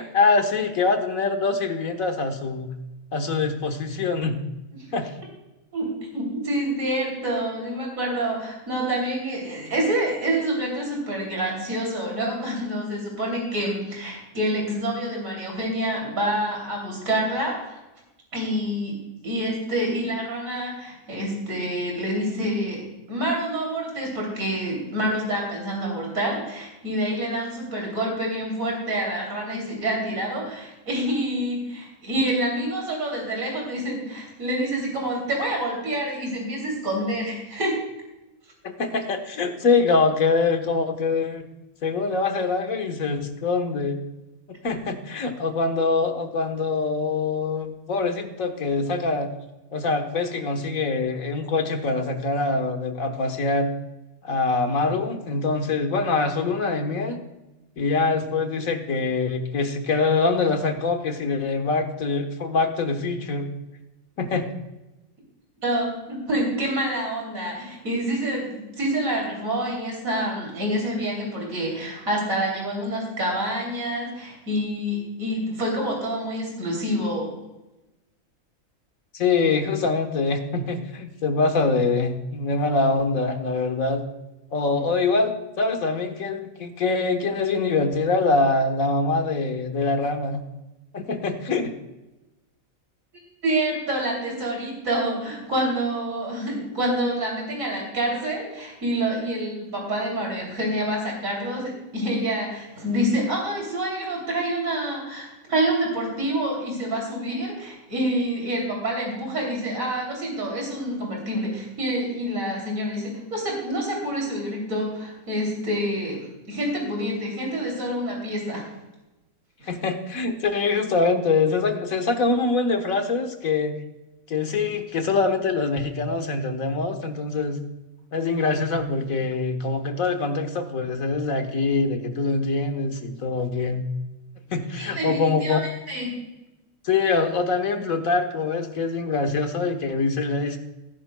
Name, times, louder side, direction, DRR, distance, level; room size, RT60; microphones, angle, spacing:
voice 1, 0.0-2.7 3.1-4.4 4.9-5.1 38.6-41.5 41.8-44.0 44.6-49.3 49.7-53.7 54.2-57.2 57.8-63.5 64.2-64.5 79.1-84.0 84.5-90.4 90.9-91.7 119.7-123.8 124.3-127.6 128.1-133.9 134.5-135.6 136.8-140.6, left 3 dB, 75° left, 6 dB, 1.6 m, -24 dB
voice 2, 5.7-17.8 18.3-19.0 19.2-22.8 23.1-37.8 65.6-77.3 93.4-118.6 119.6-119.7 134.7-135.6 135.9-136.1, right 1 dB, 75° right, -1 dB, 3.5 m, -27 dB
19.5 x 11.0 x 2.3 m, 1.0 s
omnidirectional pair, 1.5 m